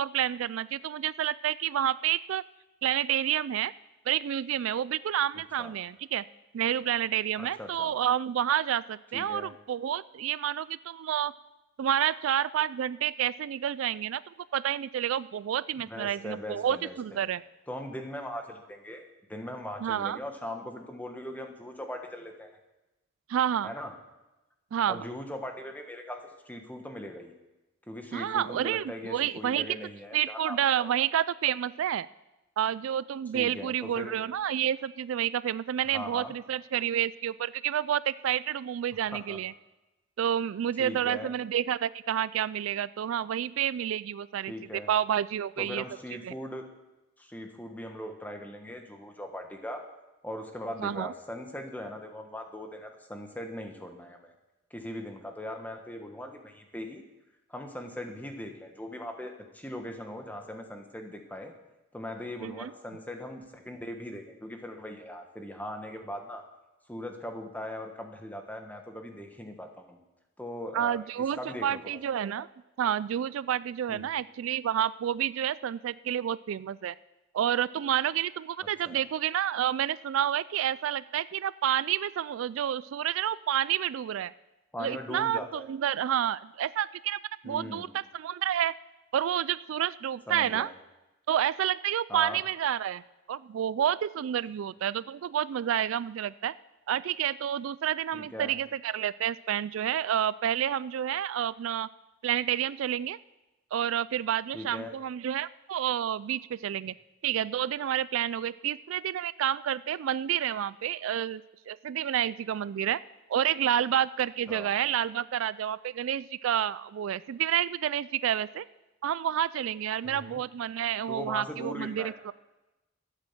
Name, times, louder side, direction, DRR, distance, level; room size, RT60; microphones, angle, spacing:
voice 1, 0.0-2.4 2.8-3.7 4.1-6.2 6.5-11.3 11.8-17.4 19.8-20.2 23.3-23.7 24.7-25.1 28.1-29.7 30.1-32.1 32.6-39.5 40.2-44.5 44.9-45.8 46.2-46.3 50.8-51.1 62.4-62.7 70.7-72.5 72.8-77.0 77.3-84.3 84.8-87.2 87.4-88.7 89.1-90.7 91.3-93.0 93.3-96.5 96.9-101.9 102.2-103.2 103.7-107.0 107.2-113.0 113.3-118.6 119.0-122.3, right 10 dB, 75° right, 18 dB, 0.3 m, -29 dB
voice 2, 7.4-8.0 9.1-9.5 15.8-17.2 17.7-19.0 19.3-22.5 23.6-23.9 24.9-27.3 27.9-30.9 33.3-34.1 35.8-36.3 39.0-39.4 40.8-41.3 44.5-44.9 45.6-46.6 47.2-49.8 50.2-54.3 54.7-57.0 57.5-61.5 61.9-66.4 66.9-70.0 70.4-71.1 71.3-72.4 73.9-74.1 78.6-79.0 84.7-85.7 87.4-87.9 90.3-90.7 92.1-92.4 98.1-98.6 104.5-104.9 114.5-114.7 120.0-120.4 121.1-122.2, left 1 dB, 10° left, 4 dB, 1.4 m, -40 dB
13.0 x 9.0 x 7.3 m, 1.0 s
head